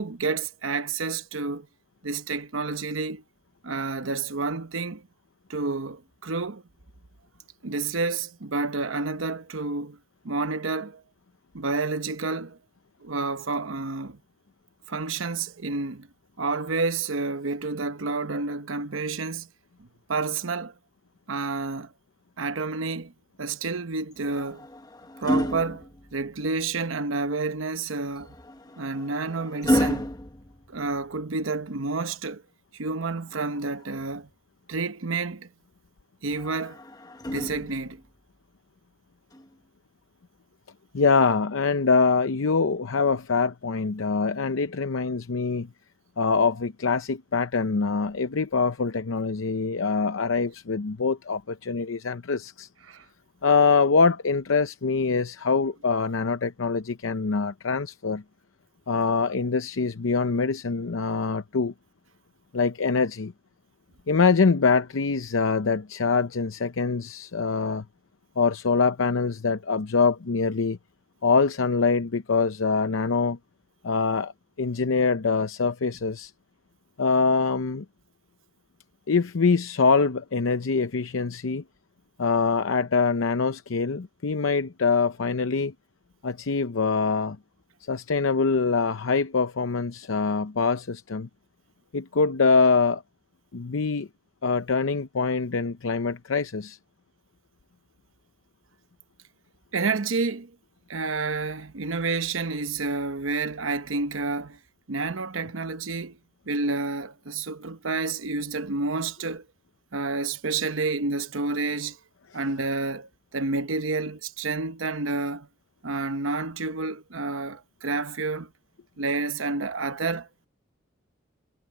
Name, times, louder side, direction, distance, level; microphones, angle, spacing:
voice 1, 0.0-1.7 2.0-3.2 3.6-5.1 5.5-6.6 7.6-10.0 10.2-11.0 11.5-12.6 13.0-14.2 14.9-16.1 16.4-19.5 19.8-20.7 21.3-21.9 22.4-23.1 23.4-24.7 25.2-28.4 28.8-30.1 30.7-32.4 32.7-34.3 34.7-35.5 36.2-36.8 37.3-38.0 52.8-53.0 99.7-100.5 100.9-104.6 104.9-106.2 106.5-109.5 109.9-112.0 112.3-115.5 115.8-118.5 119.0-120.3, right 3 dB, 85° right, 1.0 m, -29 dB
sound 1, 24.1-26.6 28.2-31.4 33.1-34.3 36.3-38.1 39.3-39.5, equal, 20° left, 1.1 m, -31 dB
voice 2, 40.9-45.7 46.2-52.7 53.4-58.2 58.9-61.7 62.5-63.3 64.1-67.9 68.4-70.8 71.2-73.4 73.8-74.3 74.6-76.3 77.0-77.8 79.1-81.6 82.2-85.7 86.2-87.4 87.9-91.3 91.9-93.0 93.5-94.1 94.4-96.8, left 4 dB, 85° left, 0.7 m, -24 dB
head